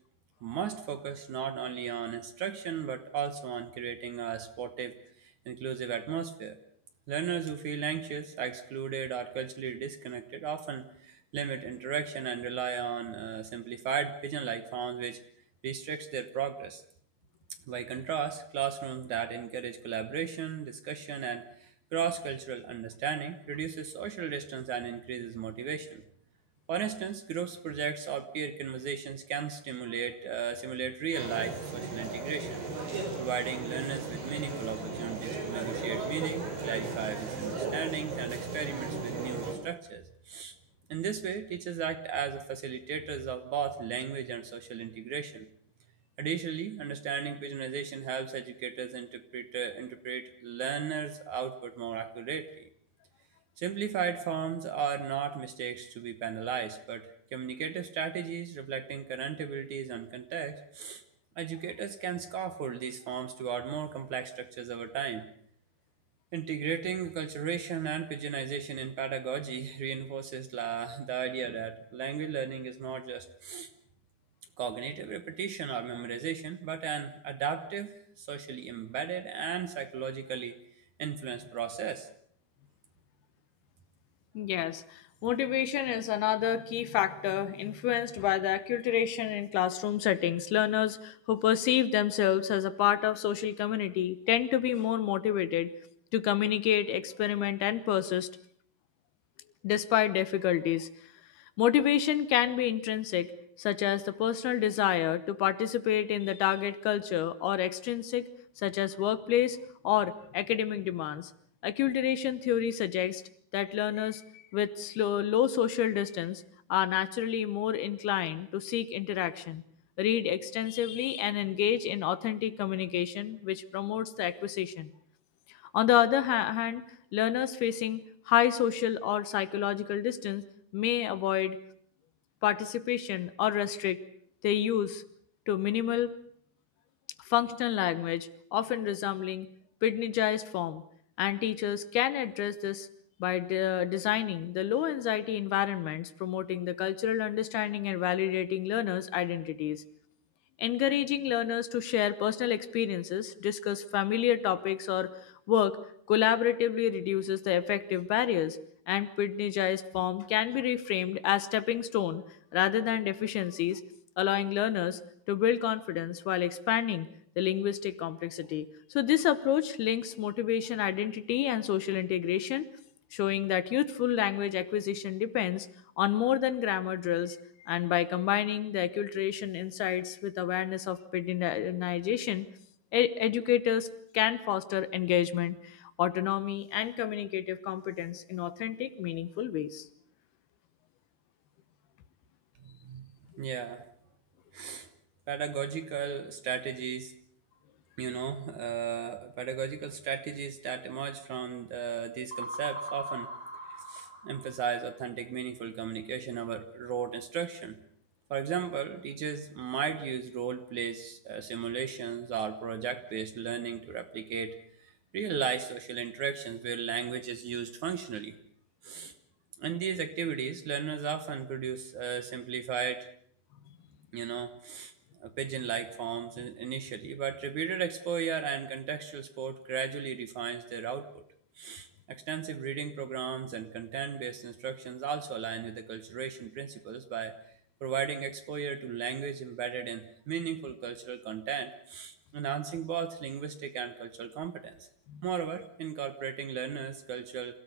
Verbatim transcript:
must focus not only on instruction but also on creating a supportive, inclusive atmosphere. Learners who feel anxious, excluded, or culturally disconnected often limit interaction and rely on uh, simplified pigeon like forms which restricts their progress. By contrast, classrooms that encourage collaboration, discussion, and cross-cultural understanding reduces social distance and increases motivation. For instance, groups projects or peer conversations can stimulate uh, simulate real-life social integration, providing learners with meaningful opportunities to negotiate meaning, clarify misunderstandings, and experiments with new structures. In this way, teachers act as facilitators of both language and social integration. Additionally, understanding pigeonization helps educators interpret, uh, interpret learners' output more accurately. Simplified forms are not mistakes to be penalized, but communicative strategies reflecting current abilities and context. Educators can scaffold these forms toward more complex structures over time. Integrating acculturation and pigeonization in pedagogy reinforces la- the idea that language learning is not just cognitive repetition or memorization, but an adaptive, socially embedded, and psychologically influenced process. Yes, motivation is another key factor influenced by the acculturation in classroom settings. Learners who perceive themselves as a part of social community tend to be more motivated to communicate, experiment, and persist despite difficulties. Motivation can be intrinsic, such as the personal desire to participate in the target culture, or extrinsic, such as workplace or academic demands. Acculturation theory suggests that learners with slow, low social distance are naturally more inclined to seek interaction, read extensively, and engage in authentic communication, which promotes the acquisition. On the other ha- hand, learners facing high social or psychological distance may avoid participation or restrict their use to minimal functional language, often resembling pidginized form, and teachers can address this by de- designing the low anxiety environments, promoting the cultural understanding and validating learners' identities. Encouraging learners to share personal experiences, discuss familiar topics, or work collaboratively reduces the effective barriers, and Pitney form can be reframed as stepping stone rather than deficiencies, allowing learners to build confidence while expanding the linguistic complexity. So, this approach links motivation, identity, and social integration, showing that youthful language acquisition depends on more than grammar drills, and by combining the acculturation insights with awareness of pedagogization, e- educators can foster engagement, autonomy, and communicative competence in authentic, meaningful ways. Yeah, pedagogical strategies you know uh, pedagogical strategies that emerge from the, these concepts often emphasize authentic meaningful communication over rote instruction. For example, teachers might use role plays, uh, simulations, or project based learning to replicate real life social interactions where language is used functionally. In these activities, learners often produce uh, simplified you know, pigeon like forms in- initially, but repeated exposure and contextual support gradually refines their output. Extensive reading programs and content based instructions also align with the culturation principles by providing exposure to language embedded in meaningful cultural content, enhancing both linguistic and cultural competence. Moreover, incorporating learners' cultural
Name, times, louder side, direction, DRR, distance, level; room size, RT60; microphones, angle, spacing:
voice 1, 0.4-6.6 7.1-15.2 15.6-16.8 17.7-26.0 26.7-32.6 33.2-40.6 40.9-45.5 46.2-52.6 53.6-61.0 61.4-65.3 66.3-73.7 74.6-80.5 81.0-82.1 192.6-193.1 193.4-193.9 194.5-194.9 195.3-197.1 198.0-203.3 203.7-207.8 208.3-218.3 218.8-219.1 219.6-223.1 224.1-224.9 225.2-231.2 231.6-237.4 237.8-244.9 245.2-247.6, right 8 dB, 65° right, 10 dB, 2.2 m, -35 dB
sound 1, 31.1-39.5, right 3 dB, 90° right, 6.8 m, -36 dB
voice 2, 84.3-95.7 96.1-98.3 99.6-100.9 101.6-103.3 103.6-108.3 108.6-109.6 109.8-111.3 111.6-113.2 113.5-116.4 116.7-119.6 120.0-124.9 125.7-126.8 127.1-130.4 130.7-131.6 132.4-134.0 134.4-135.0 135.5-136.1 137.3-139.5 139.8-140.8 141.2-142.9 143.2-149.8 150.6-155.1 155.5-155.8 156.1-158.6 158.9-162.2 162.5-163.8 164.2-165.0 165.3-167.1 167.4-168.7 168.9-172.7 173.1-175.7 176.0-177.4 177.6-182.5 182.9-183.9 184.1-189.9 245.1-245.2, left 11 dB, 80° left, 14 dB, 3.0 m, -29 dB
sound 2, 202.3-204.9, right 1 dB, 25° left, 3.9 m, -40 dB
27.0 x 17.0 x 8.1 m, 0.63 s
omnidirectional pair, 4.5 m